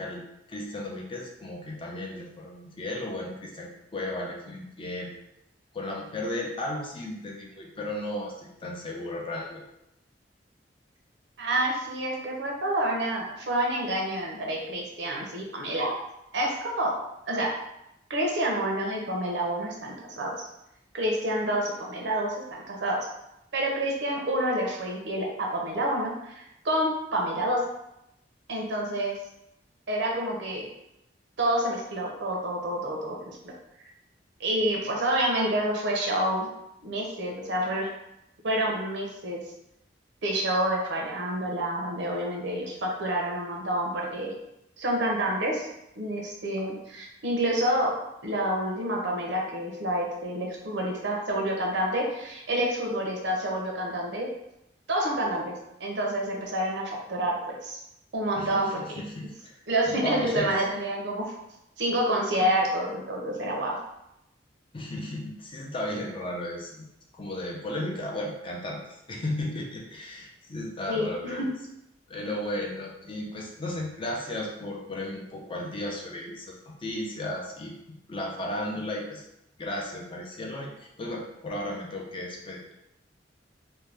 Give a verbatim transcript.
el Cristian Domínguez como que también le fueron infiel, o bueno, Cristian Cueva le fue infiel con la mujer de él, algo sí entendí muy, pero no estoy tan seguro realmente. Ah, sí, es que fue todo una, fue un engaño entre Cristian y Pamela. Es como, o sea, Cristian uno y Pamela uno están casados. Cristian dos y Pamela dos están casados. Pero Cristian uno le fue infiel a Pamela uno con Pamela dos. Entonces, era como que todo se mezcló, todo, todo, todo, todo, todo se mezcló. Y pues obviamente no fue show, meses, o sea, fue, fueron meses de show, de farándula, donde obviamente ellos facturaron un montón porque son cantantes. Este, incluso la última Pamela, que es la ex del exfutbolista, se volvió cantante, el exfutbolista se volvió cantante, todos son cantantes, entonces empezaron a facturar pues un montón porque los fines de semana tenían como cinco conciertos, entonces era guapo. Sí, está bien raro eso, como de polémica, bueno, cantantes. Sí, está sí. Raro eso. Pero bueno, y pues no sé, gracias por ponerme un poco al día sobre esas noticias y la farándula, y pues gracias, Maricielo. Y pues bueno, por ahora me tengo que despedir.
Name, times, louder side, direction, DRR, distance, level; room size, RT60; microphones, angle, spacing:
voice 1, 0.0-5.1 5.7-9.6 58.4-59.5 59.9-60.6 62.4-62.5 64.7-71.4 72.1-79.3 79.6-82.6, left 1 dB, 30° left, -2 dB, 0.5 m, -35 dB
voice 2, 11.4-16.0 16.3-17.0 17.3-17.5 18.1-20.3 20.9-23.1 23.5-27.6 28.5-29.2 29.9-30.7 31.4-33.4 34.4-36.5 36.8-37.9 38.4-39.4 40.2-44.3 44.8-45.7 46.0-47.9 48.2-54.3 54.9-57.8 58.1-59.0 59.7-61.3 61.8-63.8 70.9-71.5, right 1 dB, 80° right, -1 dB, 0.7 m, -28 dB
2.6 x 2.1 x 3.3 m, 0.85 s
head